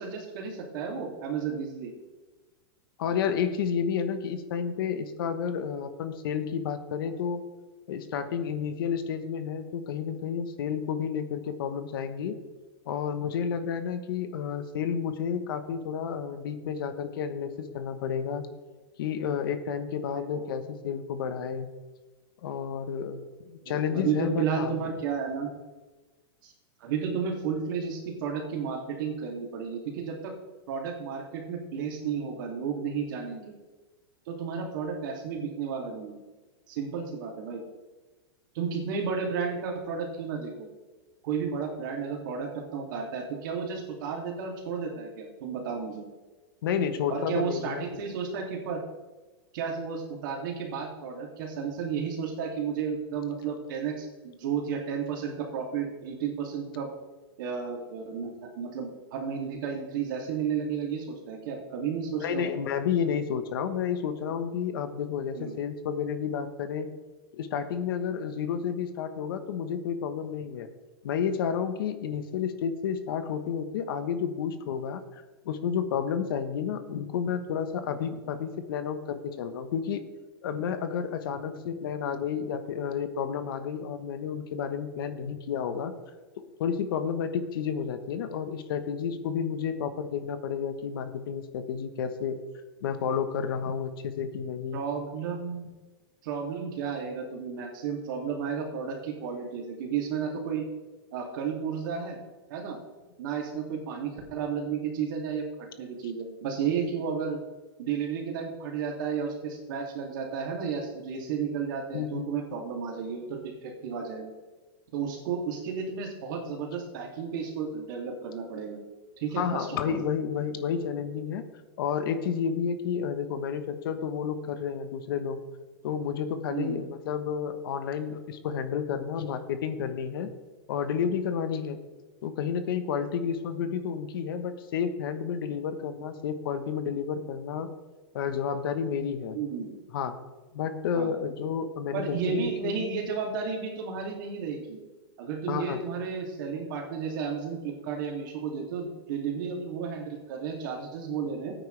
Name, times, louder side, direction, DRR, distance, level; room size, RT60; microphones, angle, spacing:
voice 1, 0.0-1.9 20.3-20.6 23.6-25.5 26.4-26.5 26.8-30.3 30.7-33.5 34.3-36.2 36.7-37.6 38.5-40.7 41.2-46.0 47.1-48.8 49.5-56.9 57.4-62.5 65.3-65.5 94.7-95.7 96.2-100.6 101.1-102.2 102.5-102.8 103.2-107.4 107.8-114.3 114.9-118.8 119.2-120.0 126.5-126.8 139.3-139.8 140.9-141.1 141.9-144.8 145.2-151.5, right 6 dB, 55° right, 1 dB, 2.7 m, -32 dB
voice 2, 3.0-7.4 7.9-12.3 12.8-18.4 19.0-21.7 22.4-24.8 46.6-47.9 62.2-66.9 67.3-70.7 71.0-80.0 80.4-85.9 86.4-92.4 92.8-94.8 111.9-112.3 119.4-121.4 121.8-125.4 125.8-130.3 130.7-131.8 132.2-137.7 138.1-139.4 139.9-140.2 140.5-142.9 145.5-145.8, left 7 dB, 60° left, 9 dB, 1.2 m, -31 dB
15.5 x 9.1 x 3.4 m, 1.2 s
supercardioid pair, 160°, 13 cm